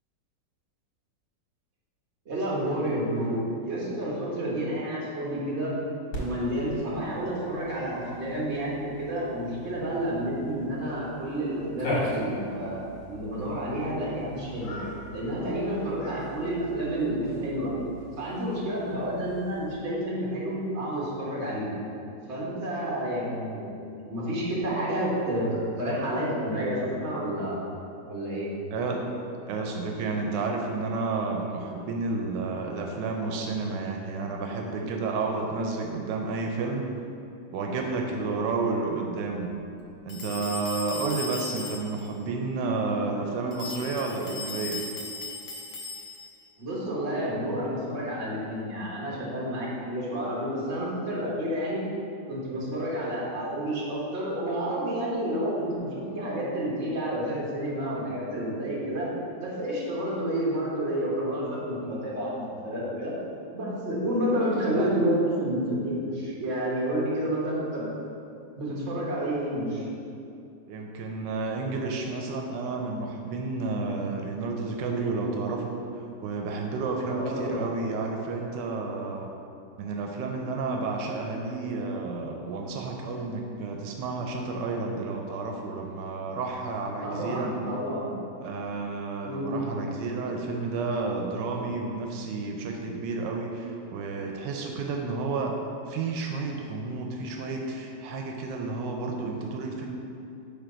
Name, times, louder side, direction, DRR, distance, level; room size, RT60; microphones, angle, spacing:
voice 1, 2.2-5.7 6.2-14.8 15.1-17.7 18.2-21.7 22.3-27.6 28.1-28.5 46.6-51.8 52.3-59.1 59.4-63.1 63.5-67.9 68.5-69.8 77.1-77.6 87.0-88.1 89.2-89.6, right 1 dB, 40° right, -6 dB, 1.5 m, -30 dB
Cat, 6.1-19.8, equal, 85° left, 2.1 m, -40 dB
voice 2, 28.7-29.0 29.5-36.8 37.5-39.5 40.0-44.8 64.7-64.9 70.7-79.3 79.8-87.5 88.4-95.5 95.9-99.9, right 3 dB, 85° right, 2 dB, 1.2 m, -31 dB
sound 1, 40.1-42.1 43.5-46.4, left 3 dB, 55° left, 0.7 m, -37 dB
5.7 x 3.5 x 4.9 m, 2.7 s
omnidirectional pair, 1.9 m